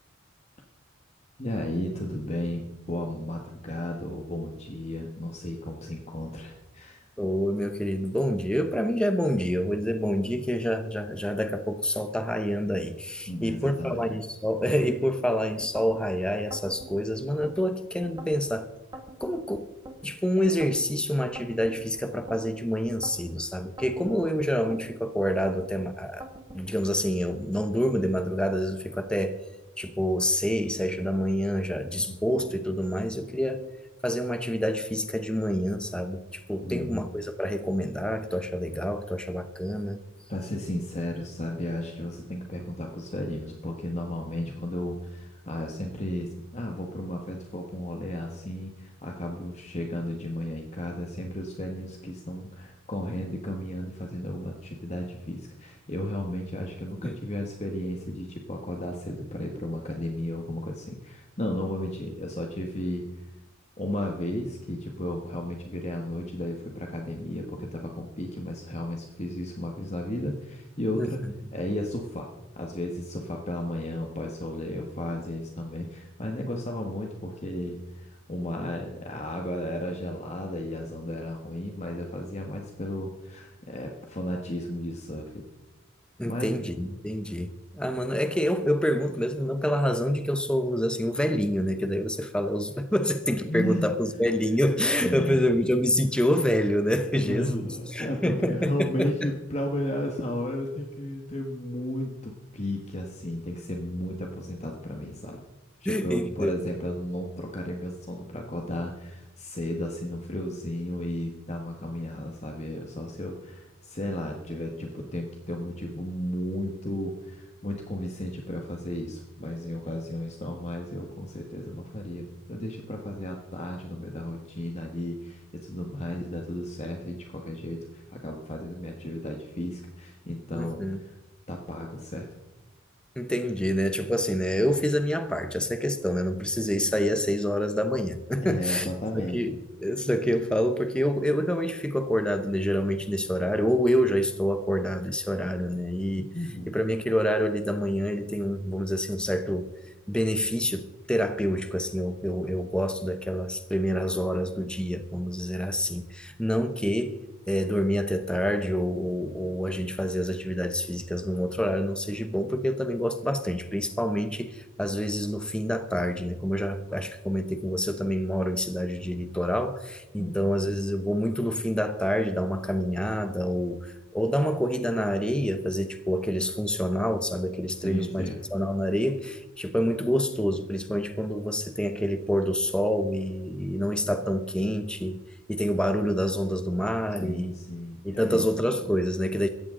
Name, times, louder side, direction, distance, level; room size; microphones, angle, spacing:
voice 1, 1.4-7.1 13.3-14.0 32.0-32.2 36.6-37.0 40.3-63.3 63.8-71.2 71.5-72.3 72.5-85.4 86.2-86.7 93.5-93.9 95.0-95.5 97.1-105.4 105.8-131.1 131.5-132.3 138.4-139.6 146.2-146.8 170.2-170.5 177.8-178.4 183.9-184.2 187.2-188.5, left 1 dB, 30° left, 1.5 m, -34 dB
voice 2, 7.2-18.7 19.2-19.7 20.0-26.2 26.5-29.4 29.8-33.7 34.0-40.0 57.0-57.1 70.9-71.1 86.2-99.3 105.8-106.5 130.5-131.0 133.2-138.9 139.3-139.5 139.8-146.3 146.7-149.7 150.1-157.2 157.5-185.2 185.5-187.6 188.0-189.5, equal, 5° left, 0.8 m, -27 dB
sound 1, 15.6-16.0 16.5-17.6 18.0-18.4 18.9-20.0 20.4-20.9 21.4-22.4 22.9-23.3 23.8-24.8 25.3-25.7 26.2-26.6, right 1 dB, 20° right, 2.2 m, -44 dB
17.0 x 14.5 x 3.8 m
head